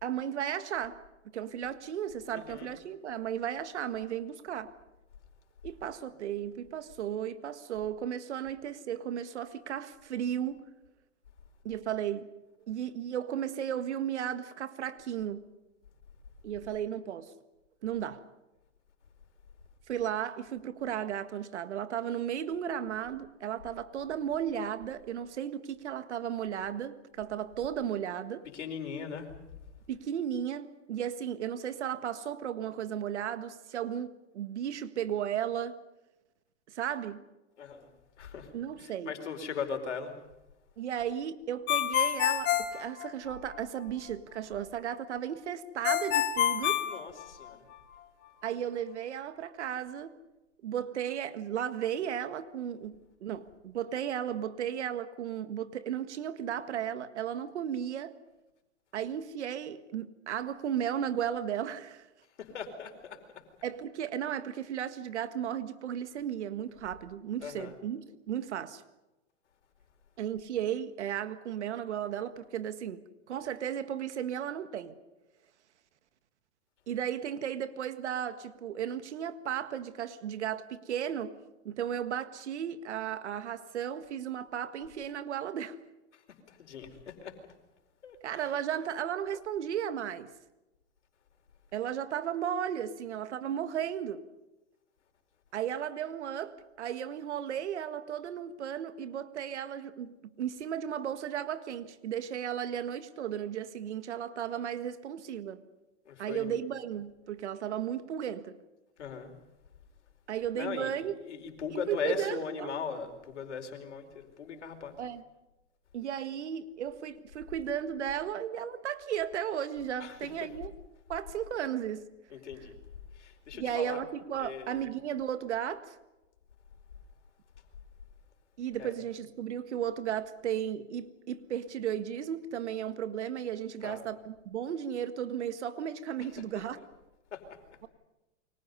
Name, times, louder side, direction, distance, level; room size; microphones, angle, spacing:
voice 1, 0.0-1.0 1.3-4.7 5.6-10.6 11.7-12.3 12.7-15.4 16.4-17.3 17.8-18.2 19.9-28.4 29.9-35.8 36.7-37.2 38.5-39.1 40.8-46.8 48.4-50.1 50.6-58.2 58.9-62.1 63.6-68.8 70.2-75.0 76.9-81.3 81.7-85.8 88.2-90.3 91.7-94.2 95.5-105.6 106.2-108.6 110.3-111.2 111.9-112.8 115.0-115.2 115.9-120.7 121.1-122.1 123.5-126.0 128.6-136.8, right 9 dB, 75° right, 1.7 m, -35 dB
voice 2, 2.3-2.7 28.5-29.3 37.6-37.9 38.2-38.5 38.8-40.1 46.9-47.6 62.4-63.2 67.4-67.7 86.1-87.3 88.0-88.4 106.1-106.6 109.0-109.3 110.6-110.9 111.3-114.9 120.0-120.5 122.3-122.7 123.1-124.0 124.4-124.7 128.8-128.9 133.8-134.0 137.3-137.6, left 6 dB, 80° left, 4.8 m, -39 dB
Ringtone, 41.7-43.6 45.8-47.7, left 10 dB, 30° left, 1.7 m, -28 dB
29.0 x 24.0 x 5.5 m
hypercardioid pair, 125°, 35 cm